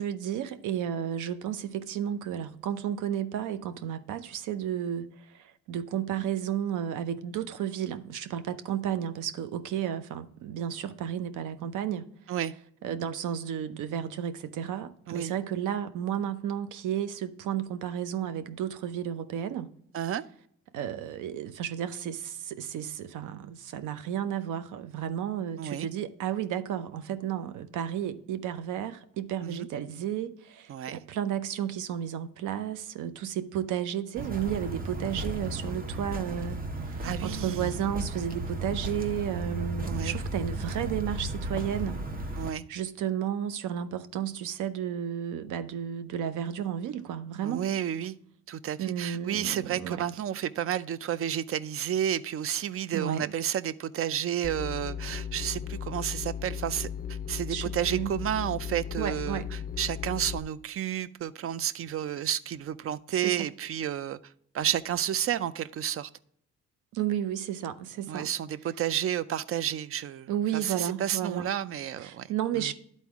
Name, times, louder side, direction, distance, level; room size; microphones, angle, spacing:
voice 1, 0.0-12.1 12.8-19.7 20.7-42.0 42.7-47.7 48.8-50.0 52.9-53.3 57.5-58.1 59.0-59.5 63.2-63.4 66.9-68.3 70.3-71.5 72.0-72.7, right 10 dB, 85° right, 0.7 m, -33 dB
voice 2, 30.7-31.0 37.0-37.7 39.8-40.1 42.4-42.6 47.4-48.2 48.5-64.2 64.5-66.1 68.1-72.7, right 10 dB, 50° right, 0.5 m, -31 dB
sound 1, 34.1-42.5, right 1 dB, 30° right, 0.8 m, -34 dB
sound 2, 54.4-60.4, left 7 dB, 30° left, 0.5 m, -36 dB
11.5 x 4.1 x 3.5 m
cardioid pair, 90°, 30 cm